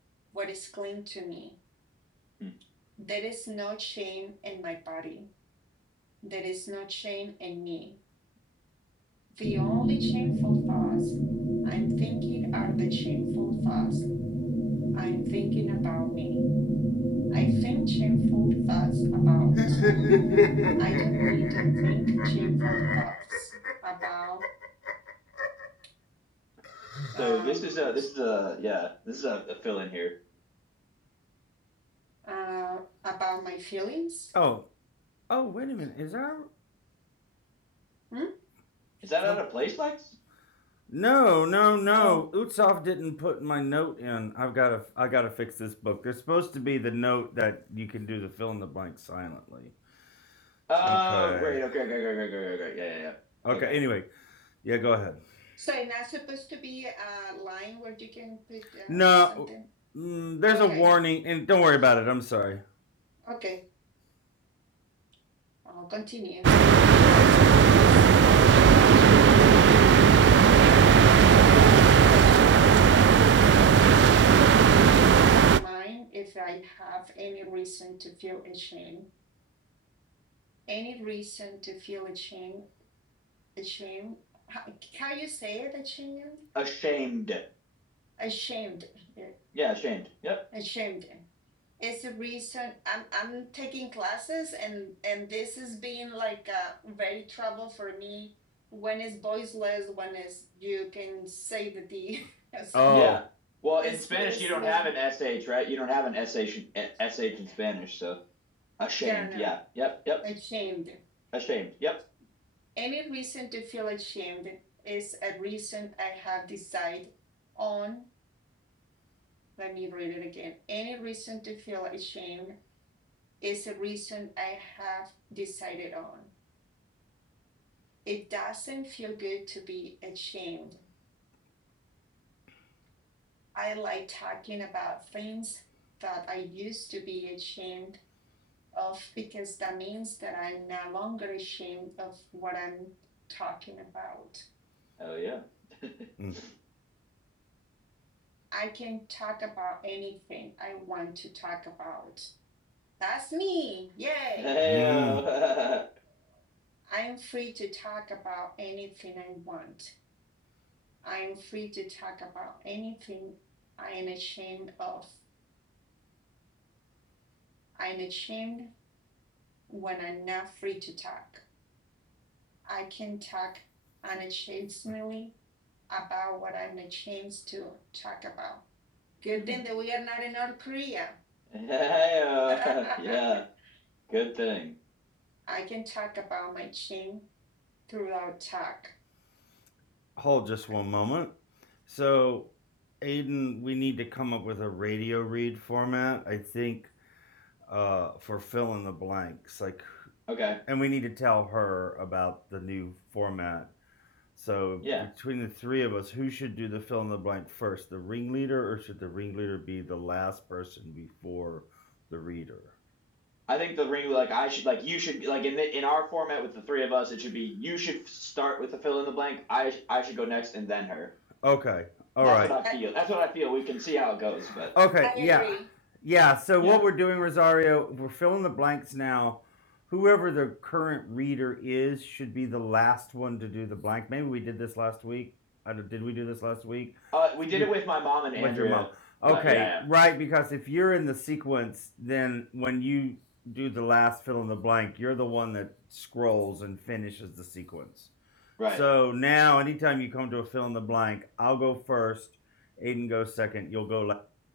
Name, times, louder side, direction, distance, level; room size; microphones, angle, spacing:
voice 1, 0.3-1.5 3.0-5.3 6.2-8.0 9.4-11.1 11.6-14.0 14.9-16.4 17.3-19.8 20.8-23.5 23.8-24.4 27.1-28.1 32.2-34.3 38.1-38.3 55.6-59.0 59.3-59.6 60.5-60.9 63.2-63.6 65.6-66.5 67.1-70.3 71.4-72.8 73.3-74.5 75.2-79.0 80.7-82.6 83.6-84.1 84.5-84.6 84.9-86.4 88.2-89.3 90.5-91.2 91.8-98.3 98.7-102.9 103.8-104.9 109.0-109.5 110.2-111.0 112.8-114.6 114.8-117.0 117.5-118.0 119.6-122.5 123.4-126.3 128.1-130.9 133.5-135.6 136.0-137.9 138.7-142.9 143.3-144.4 148.5-152.3 153.0-154.6 156.9-159.9 161.0-163.3 163.8-165.1 167.8-168.7 169.7-171.2 172.6-173.5 174.0-175.3 175.9-178.6 179.2-181.2 182.4-183.2 185.5-187.2 187.9-188.9 222.6-222.7 224.5-224.6 225.0-225.6, right 2 dB, 20° right, 1.5 m, -37 dB
sound 1, 9.4-23.0, equal, 25° left, 2.1 m, -26 dB
sound 2, 19.5-25.7 26.6-27.8, left 4 dB, 80° left, 0.9 m, -28 dB
voice 2, 27.2-30.1 39.0-40.1 41.9-42.2 50.7-53.1 53.5-53.7 86.5-87.4 89.5-90.4 102.9-103.2 103.6-108.2 108.8-110.2 111.3-112.0 145.0-145.4 145.8-145.9 146.3-146.5 154.4-155.8 179.3-179.6 181.5-183.4 184.1-184.7 200.3-200.6 204.8-205.0 213.5-221.1 222.2-224.7 226.6-226.8 237.1-238.9 239.2-239.8 248.6-248.8, left 1 dB, 10° left, 2.1 m, -29 dB
voice 3, 35.3-36.5 39.2-39.4 40.9-49.7 50.9-51.6 53.4-54.0 54.6-55.2 58.9-59.5 59.9-62.6 66.9-67.2 102.7-103.2 146.2-146.3 154.7-155.2 190.2-191.3 191.9-192.4 193.0-196.8 197.7-200.0 200.7-203.6 204.5-204.8 205.2-211.6 212.1-212.6 221.4-221.9 222.2-222.5 224.6-225.4 226.0-229.4 229.9-235.3 235.7-236.9 237.5-237.7 238.4-238.8 239.2-241.7 242.0-243.1 243.5-245.7 245.9-247.8 248.8-252.2 252.8-254.1, left 4 dB, 55° left, 0.7 m, -26 dB
sound 3, 66.4-75.6, right 7 dB, 65° right, 0.3 m, -17 dB
9.4 x 3.4 x 3.7 m
head